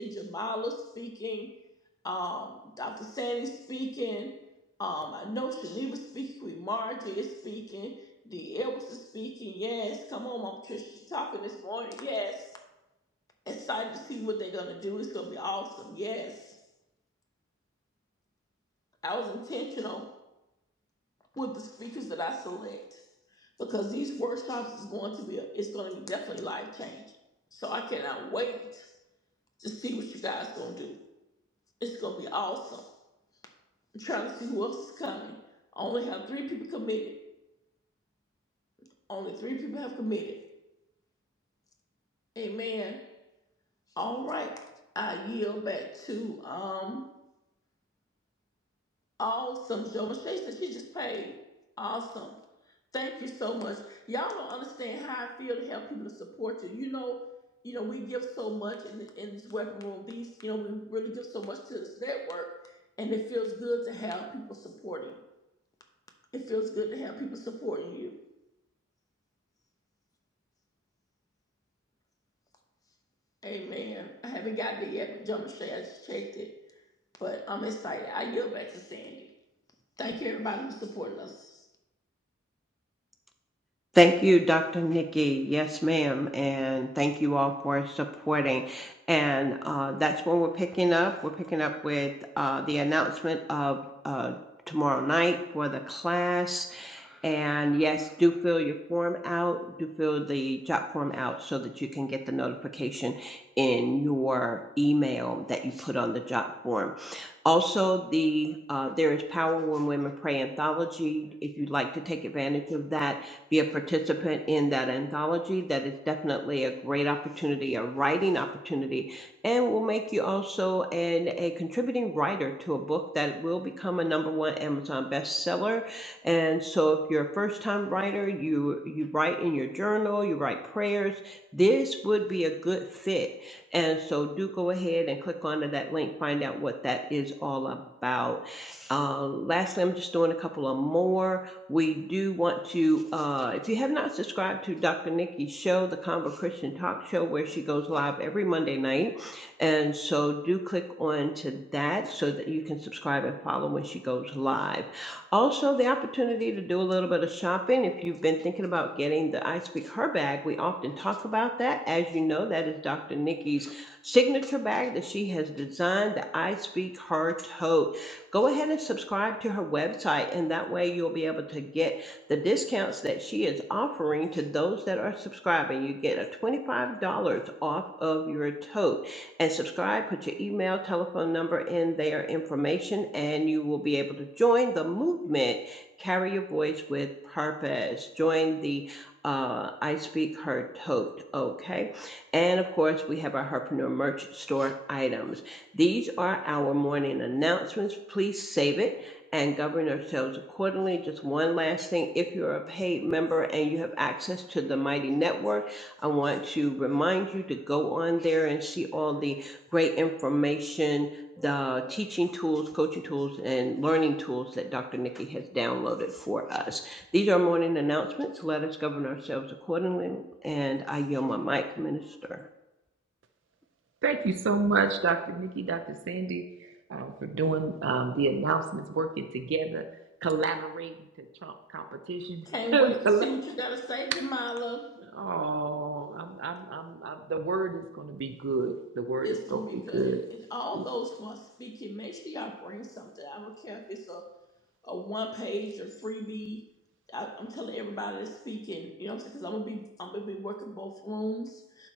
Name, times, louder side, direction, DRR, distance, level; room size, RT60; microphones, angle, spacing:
voice 1, 0.0-1.5 2.0-4.5 4.8-12.6 13.5-16.6 19.0-20.1 21.3-23.0 23.4-27.0 27.5-28.9 29.6-31.0 31.8-32.9 33.9-35.4 35.8-37.2 39.1-40.4 42.4-43.1 44.0-47.1 49.2-51.4 51.8-52.4 52.9-57.2 57.6-65.2 66.3-68.2 73.4-76.5 77.2-79.3 80.0-81.6 232.5-235.0 239.2-240.2 240.5-244.2 244.8-246.6 247.1-251.9, equal, 20° left, 5 dB, 0.7 m, -35 dB
voice 2, 83.9-94.4 94.7-222.5, equal, ahead, 5 dB, 0.3 m, -28 dB
voice 3, 224.0-229.9 230.2-233.3 235.1-240.2 240.7-240.9, right 4 dB, 65° right, 9 dB, 0.5 m, -29 dB
11.0 x 4.5 x 4.3 m, 0.97 s
head